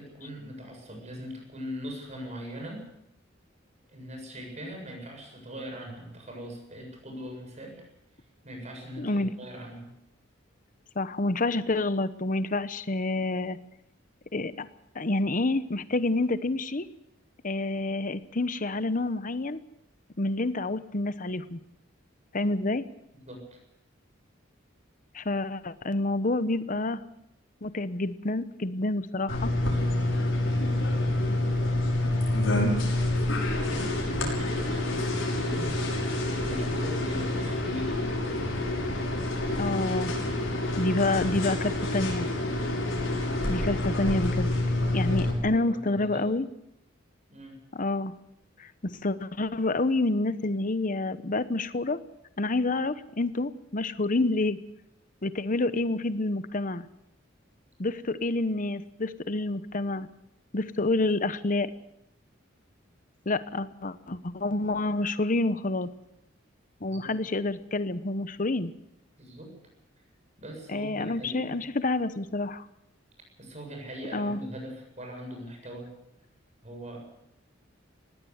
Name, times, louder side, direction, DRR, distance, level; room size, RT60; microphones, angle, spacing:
voice 1, 0.0-2.8 3.9-7.8 8.4-9.9 23.3-23.4 33.5-35.8 36.4-38.5 45.0-46.3 47.3-47.6 66.9-67.1 69.2-69.5 70.4-71.6 73.4-75.9 76.6-77.1, equal, 35° right, 2 dB, 7.6 m, -40 dB
voice 2, 9.0-9.3 11.0-13.6 14.3-14.7 14.9-16.9 17.4-19.6 20.2-21.6 22.3-22.8 25.1-27.0 27.6-29.5 39.6-40.1 40.8-42.3 43.5-44.6 44.9-46.5 47.7-48.1 48.6-52.0 52.4-54.6 55.2-56.9 57.8-60.1 60.5-61.7 63.3-65.9 66.8-68.7 70.7-72.7 74.1-74.4, left 2 dB, 40° left, 14 dB, 1.0 m, -28 dB
sound 1, 29.3-45.3, left 1 dB, 90° left, 6.2 m, -27 dB
20.0 x 17.0 x 8.0 m, 0.82 s
head